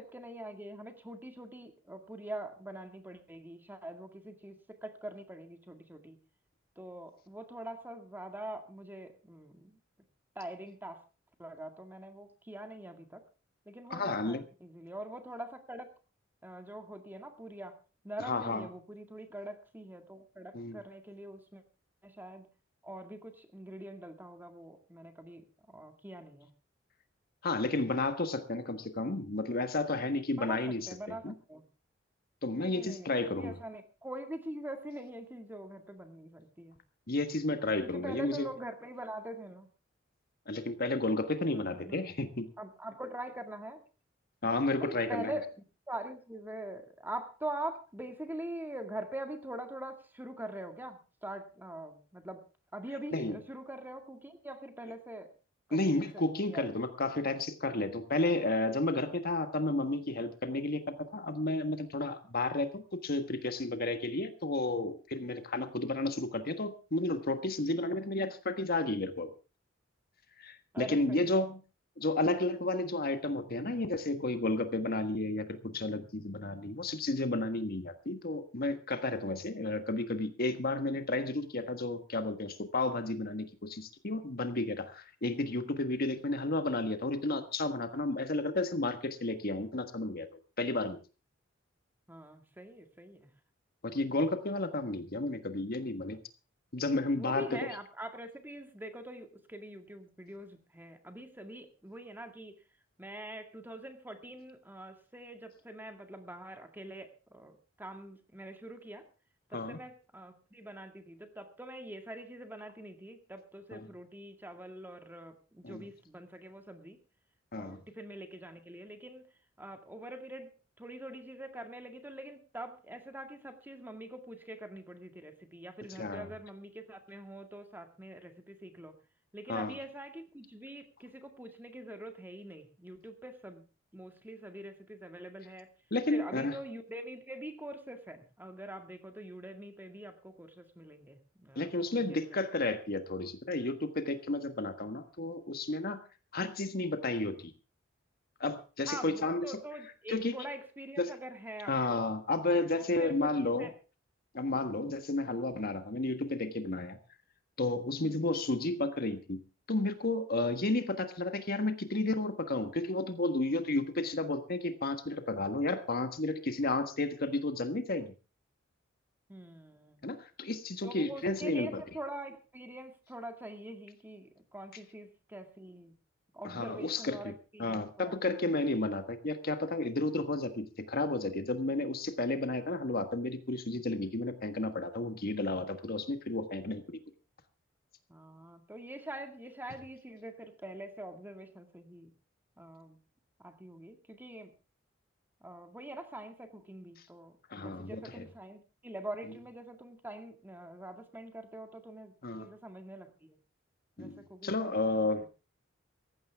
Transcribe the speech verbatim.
के नहीं आएंगे, हमें छोटी छोटी पुरिया बनानी पड़ेगी, शायद वो किसी चीज से कट करनी पड़ेगी छोटी छोटी। तो वो थोड़ा सा ज्यादा मुझे टायरिंग टास्क लगा, तो मैंने वो किया नहीं अभी तक। लेकिन हो हाँ जाता ले, है इजीली, और वो थोड़ा सा कड़क अ, जो होती है ना पूरियाँ, नरम हाँ हाँ। नहीं है वो पूरी, थोड़ी कड़क सी है, तो कड़क हम्म, करने के लिए उसमें शायद और भी कुछ इंग्रेडिएंट डलता होगा, वो मैंने कभी अ, किया नहीं है। हाँ लेकिन बना तो सकते हैं ना कम से कम, मतलब ऐसा तो है नहीं कि बना बना ही नहीं सकते हैं, सकते, है बना ना। सकते हैं। तो मैं ये नहीं नहीं चीज नहीं, ट्राई कुछ भी करूंगा। ऐसा नहीं, कोई भी चीज ऐसी नहीं है कि जो घर पे बन नहीं सकती है। ये चीज मैं ट्राई क्योंकि करूंगा, ये पहले तो मुझे। लोग घर पे ही बनाते थे ना। लेकिन पहले गोलगप्पे तो नहीं बनाते थे। हम्म। अब आपको ट्राई करना है। हाँ मेरे को नहीं, ट्राई करना पहले है। सारी चीजें आप तो आप बेसिकली घर पे अभी थोड़ा थोड़ा शुरू कर रहे हो क्या, स्टार्ट मतलब अभी अभी नहीं शुरू कर रहे हो कुकिंग, या फिर पहले से नहीं, मैं कंटिन्यूस कुकिंग कर है? लेता हूँ, मैं काफी टाइम से कर लेता हूँ। पहले अ, जब मैं घर पे था तब मैं मम्मी की हेल्प करने के लिए करता था। अब मैं मतलब थोड़ा बाहर रहता हूँ कुछ प्रिपरेशन वगैरह के लिए, तो फिर मैंने खाना खुद बनाना शुरू कर दिया। तो मतलब रोटी सब्जी बनाने में तो मेरी एक्सपर्टीज आ गई मेरे को। अरे लेकिन ये सही जो है। जो अलग अलग वाले जो आइटम होते हैं ना, ये जैसे कोई गोलगप्पे बना लिए या फिर कुछ अलग चीज बना ली, वो सब चीजें बनानी नहीं आती। तो मैं करता रहता हूँ ऐसे। कभी कभी एक बार मैंने ट्राई जरूर किया था, जो क्या बोलते हैं उसको, पाव भाजी बनाने की कोशिश की थी और बन भी गया था। एक दिन यूट्यूब पे वीडियो देख मैंने हलवा बना लिया था, और इतना अच्छा बना था ना, ऐसा लग रहा था जैसे मार्केट से लेके आऊँ, इतना अच्छा बन गया था पहली बार में। हाँ सही है सही है। और ये गोलगप्पे वाला काम नहीं किया मैंने कभी, ये नहीं बने जब मैं हम वो भी बाहर है, थे। आप आप रेसिपीज देखो तो यू- उसके भी यूट्यूब वीडियोस हैं अभी सभी। वही है ना कि मैं ट्वेंटी फोर्टीन अ, से, जब से मैं मतलब बाहर अकेले अ, काम मैंने शुरू किया, तब से मैं हाँ अ, खुद ही बनाती थी। तो तब तो मैं ये सारी चीज़ें बनाती नहीं थी, तब तो सिर्फ हाँ रोटी चावल और अ, जो भी हाँ बन सके वो सब्जी हाँ टिफिन में लेके जाने के लिए। लेकिन ओवर अ पीरियड थोड़ी थोड़ी चीजें करने लगी, तो लेकिन तब ऐसे था कि सब चीज मम्मी को पूछ के करनी पड़ती थी रेसिपी, या फिर घर अच्छा पे अगर मम्मी के साथ में हो तो साथ में रेसिपी सीख लो। लेकिन अभी हाँ ऐसा है कि कुछ भी किसी को पूछने की जरूरत है ही नहीं, यूट्यूब पे सब मोस्टली सभी रेसिपीज अवेलेबल है। लेकिन फिर अ, अभी तो यूडेमी पे भी कोर्सेस है, अगर आप देखो तो यूडेमी पे भी आपको कोर्सेस मिलेंगे लेकिन कुकिंग उसमें के दिक्कत स्पेशली। रहती है थोड़ी सी, पता है, यूट्यूब पे देख के मैं जब बनाता हूँ ना, तो उसमें ना हर चीज नहीं बताई होती। अब जैसे हाँ कोई वो सामने तो से, तो एक क्योंकि थोड़ा एक्सपीरियंस जैसे, अगर है आपको हाँ अब तो जैसे फिर वो मान लो, चीजें। अब मान लो जैसे मैं हलवा बना रहा था, मैंने यूट्यूब पे देख के बनाया, तो उसमें जब वो सूजी पक रही थी, तो मेरे को अ, ये नहीं पता चल रहा था कि यार मैं कितनी देर और पकाऊं, क्योंकि वो तो बोल दो, ये तो यूट्यूब पे सीधा बोलते हैं कि पांच मिनट पका लो। यार पांच मिनट किसी ने आंच तेज कर दी तो वो जल नहीं जाएगी, हम्म। है ना। तो इस चीजों तो की रेफरेंस उसके नहीं मिल लिए फिर पाती। थोड़ा एक्सपीरियंस थोड़ा चाहिए ही, कि कौन सी चीज कैसी, हाँ उस ऑब्जर्वेशन करके, और एक्सपीरियंस हाँ थोड़ा। तब करके मैं नहीं बनाता कि यार क्या पता इधर उधर हो जाती थी, खराब हो जाती है। जब मैंने उससे पहले बनाया था ना हलवा, तब मेरी पूरी सूजी जल गई थी, मैंने फेंकना पड़ा था, वो घी डला हुआ था पूरा उसमें, फिर वो फेंकना ही पड़ी पूरी। हाँ तो ये शायद ये शायद ये चीजें फिर पहले से ऑब्जर्वेशन से ही अ, आती होगी, क्योंकि अ, वही है ना, साइंस है कुकिंग भी। तो हाँ जैसे वो जैसे तो तुम है। साइंस की लेबोरेटरी में जैसे तुम टाइम ज्यादा स्पेंड करते हो, तो तुम्हें चीजें हाँ समझने लगती है, वैसे हम्म। कुकिंग चलो, में भी सेम है।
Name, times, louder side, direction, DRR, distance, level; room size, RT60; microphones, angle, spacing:
voice 1, 0.0-6.2 6.8-9.8 10.4-11.0 11.4-13.2 13.7-15.9 16.4-17.8 18.0-21.6 22.0-22.5 22.8-26.5 30.3-31.6 32.6-36.8 37.8-39.7 41.5-42.2 42.6-43.8 44.8-52.4 52.7-55.3 55.7-56.7 70.7-71.5 72.2-72.3 92.1-93.3 96.8-102.6 103.0-109.0 109.5-117.0 117.5-119.3 119.6-129.0 129.3-133.6 133.9-135.7 136.1-142.4 148.8-152.1 152.7-153.7 158.0-158.3 169.3-170.0 170.8-175.9 176.3-178.2 188.1-192.1 192.6-193.0 193.4-194.5 195.4-203.4 204.0-205.3, right 1 dB, 10° right, 6 dB, 2.1 m, -44 dB
voice 2, 13.9-14.4 18.3-18.6 20.5-20.8 27.4-30.8 31.2-31.3 32.4-33.5 37.1-38.4 40.5-42.5 44.4-45.3 53.1-53.3 55.7-69.3 70.4-71.6 72.0-90.3 90.6-91.0 93.8-96.2 96.7-97.4 109.5-109.8 113.7-113.8 115.6-115.8 117.5-117.8 126.0-126.3 129.5-129.8 135.9-136.5 141.5-146.0 146.3-147.5 148.4-149.5 150.1-150.3 151.0-151.1 151.7-153.7 154.3-157.0 157.6-159.4 159.7-168.1 170.0-171.8 176.4-177.3 177.6-187.0 197.5-198.2 202.2-202.5 204.0-205.3, left 2 dB, 50° left, 9 dB, 1.5 m, -32 dB
18.0 x 15.5 x 3.6 m, 0.32 s
head